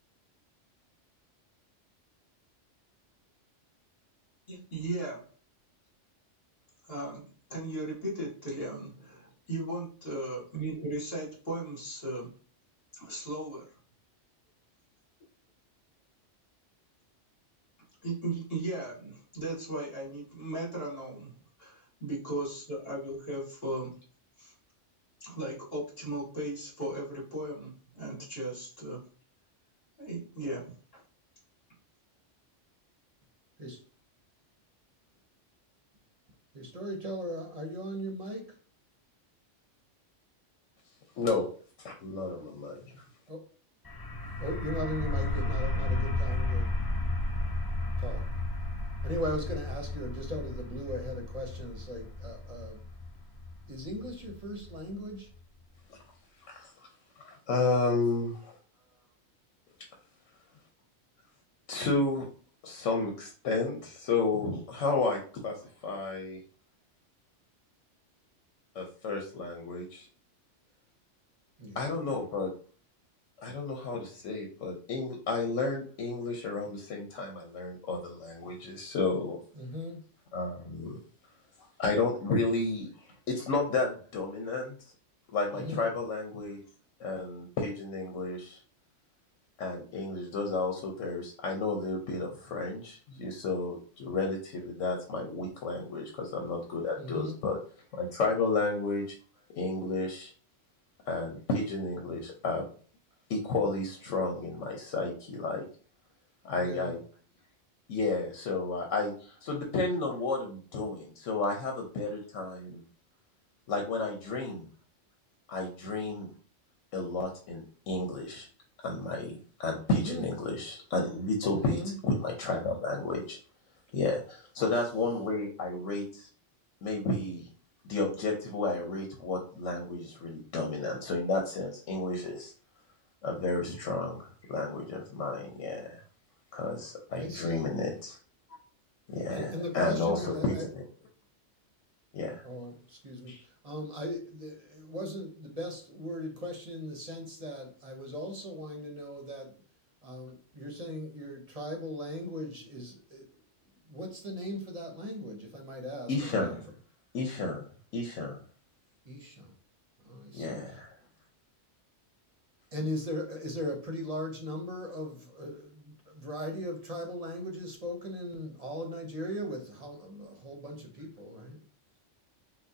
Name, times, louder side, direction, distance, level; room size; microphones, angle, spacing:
voice 1, 4.5-5.3 6.9-12.3 12.9-13.6 18.0-23.9 24.4-24.5 25.2-29.1 30.0-31.0, right 2 dB, 50° left, 2.3 m, -37 dB
voice 2, 36.5-38.5 43.3-43.4 44.4-46.7 48.0-48.3 49.0-52.8 53.7-55.3 71.6-71.8 79.5-80.0 85.5-85.9 97.0-97.4 106.5-107.0 120.0-120.4 121.5-122.0 124.7-125.2 137.1-137.8 139.3-140.7 142.4-143.3 143.6-149.6 150.0-153.3 153.9-156.7 157.3-157.5 159.1-159.5 160.0-160.8 162.7-171.6, equal, 35° right, 0.8 m, -38 dB
voice 3, 41.2-41.5 41.8-43.0 55.9-56.0 56.5-56.7 57.2-58.6 61.7-62.3 62.6-66.4 68.7-70.1 71.7-72.5 73.4-79.4 80.3-81.0 81.8-84.8 85.3-86.6 87.0-88.6 89.6-97.6 97.9-99.2 99.5-100.3 101.0-102.6 103.3-105.6 106.4-107.0 107.9-112.8 113.7-114.7 115.5-116.3 116.9-118.5 118.8-123.4 123.9-126.3 126.8-127.5 127.8-132.5 133.2-136.0 136.5-138.2 139.1-140.8 142.1-142.4 143.3-143.4 156.1-156.6 157.1-157.6 157.9-158.4 160.3-161.0, left 3 dB, 85° left, 1.1 m, -32 dB
sound 1, 43.8-55.3, left 2 dB, 35° left, 0.3 m, -33 dB
5.8 x 2.3 x 2.7 m
omnidirectional pair, 1.3 m